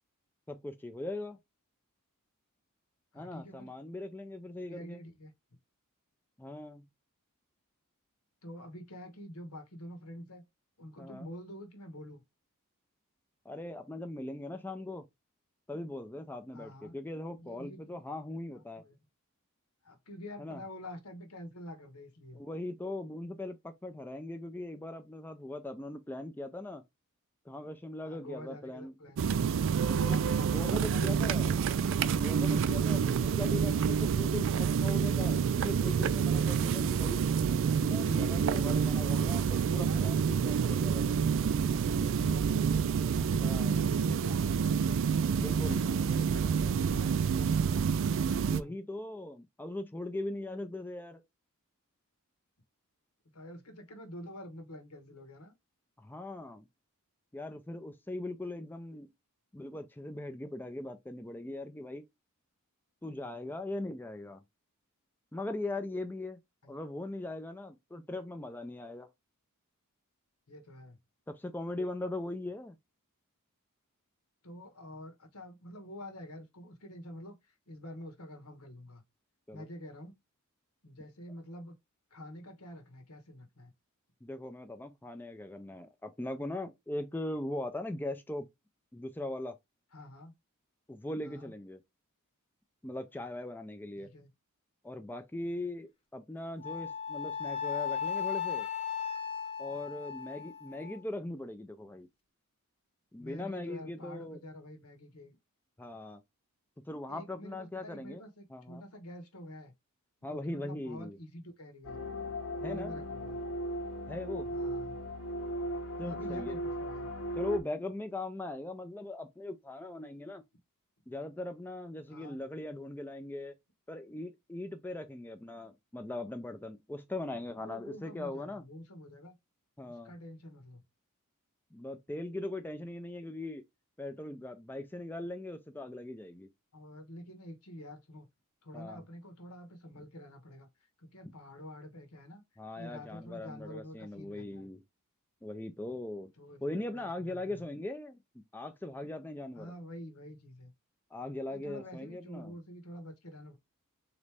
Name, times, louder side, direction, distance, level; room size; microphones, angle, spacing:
voice 1, 0.5-1.4 3.1-5.0 6.4-6.9 11.0-11.3 13.4-15.0 15.7-18.8 20.4-20.6 22.3-26.8 27.5-28.9 29.8-31.5 32.1-37.2 37.8-41.0 43.4-43.7 45.3-45.8 48.4-51.2 56.0-56.7 57.3-59.1 59.5-62.1 63.0-64.4 65.3-66.4 66.7-69.1 71.3-72.8 79.5-79.7 84.2-88.5 88.9-89.6 90.9-91.8 92.8-94.1 94.8-98.7 99.6-102.1 103.1-104.4 105.8-106.2 106.9-108.2 108.5-108.8 110.2-111.2 112.6-113.0 114.1-114.5 116.0-116.6 117.4-120.4 121.1-123.5 123.9-128.6 129.8-130.1 131.7-133.6 134.0-136.5 138.7-139.0 142.6-144.8 145.4-146.3 146.6-149.7 151.1-152.6, left 2 dB, 10° left, 0.4 m, -40 dB
voice 2, 3.1-3.7 4.5-5.3 8.4-10.4 10.8-12.2 16.5-16.9 17.4-18.0 18.5-19.0 19.8-22.4 28.0-29.2 29.8-31.9 39.4-40.6 41.6-42.9 43.2-45.0 45.4-47.9 48.4-48.7 53.3-55.5 66.6-66.8 70.5-71.0 74.4-79.0 79.5-80.2 80.8-81.8 82.1-83.7 89.9-90.3 91.2-91.5 94.0-94.3 103.2-105.4 107.1-109.7 110.2-112.0 112.6-113.4 114.5-115.0 116.0-117.1 122.1-122.4 127.6-129.3 129.8-130.8 136.7-138.3 138.6-140.7 141.0-142.4 142.7-144.7 146.4-146.6 146.9-147.6 149.6-150.7 151.5-153.6, left 1 dB, 80° left, 1.3 m, -47 dB
sound 1, 29.2-48.6, right 6 dB, 60° right, 0.3 m, -28 dB
Wind instrument woodwind instrument, 96.6-101.0, left 7 dB, 25° left, 0.9 m, -36 dB
sound 2, 111.8-117.6, equal, 65° left, 0.9 m, -37 dB
3.9 x 3.1 x 3.3 m
head